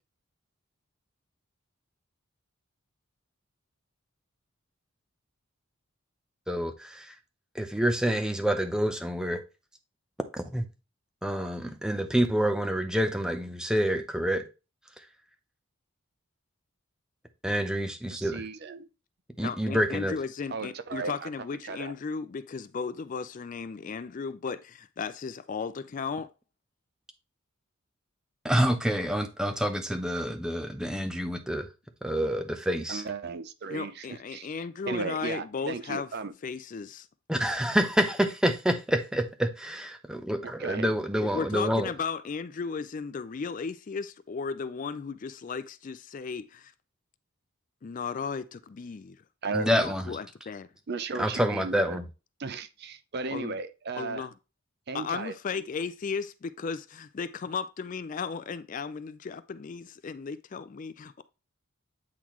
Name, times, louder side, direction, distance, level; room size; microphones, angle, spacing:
voice 1, 6.5-7.2 7.5-9.4 10.3-10.7 11.2-14.5 15.0-15.1 17.4-18.4 19.4-20.2 28.4-31.7 32.0-33.0 37.3-41.9 49.5-50.2 51.1-52.0, equal, 5° right, 0.7 m, -27 dB
voice 2, 18.1-18.9 20.5-21.3 21.6-21.9 32.9-34.5 34.9-36.3 40.4-40.9 49.4-49.7 50.9-52.0 52.4-54.3 54.9-55.3, right 4 dB, 50° right, 0.6 m, -35 dB
voice 3, 19.4-26.3 33.7-36.1 36.4-37.1 41.2-46.7 47.8-49.2 49.6-50.7 51.4-51.6 53.3-53.6 54.0-54.3 54.9-61.2, left 5 dB, 40° left, 0.4 m, -35 dB
8.5 x 4.0 x 3.0 m
head